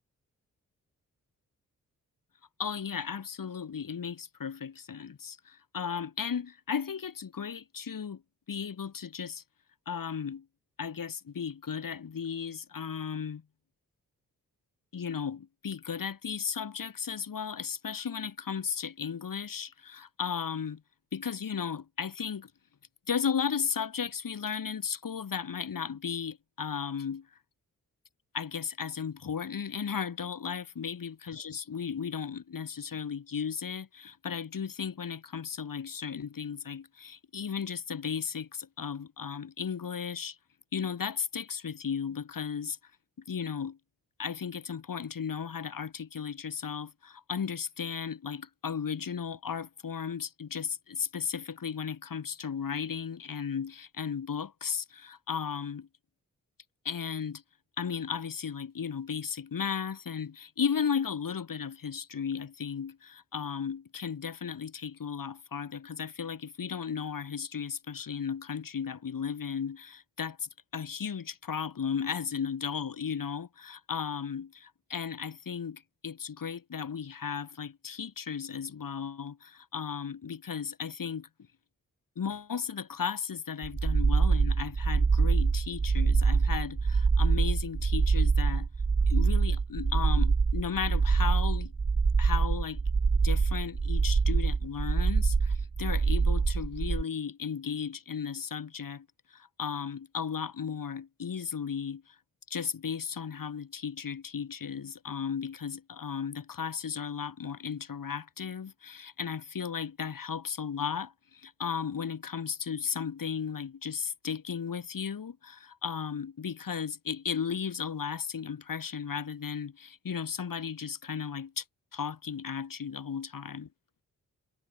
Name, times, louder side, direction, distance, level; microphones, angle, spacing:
voice 1, 2.6-8.2 8.5-9.4 9.9-10.5 10.8-13.4 14.9-20.8 21.1-22.5 23.1-27.3 28.3-40.4 40.7-42.8 43.3-43.8 44.2-55.9 56.8-57.4 57.8-81.3 82.2-88.7 89.1-91.7 92.2-92.8 93.2-99.1 99.3-102.2 102.5-121.6 121.9-123.7, left 7 dB, 65° left, 5.8 m, -35 dB
sound 1, 83.6-97.0, right 5 dB, 15° right, 0.3 m, -25 dB
supercardioid pair, 45°, 36 cm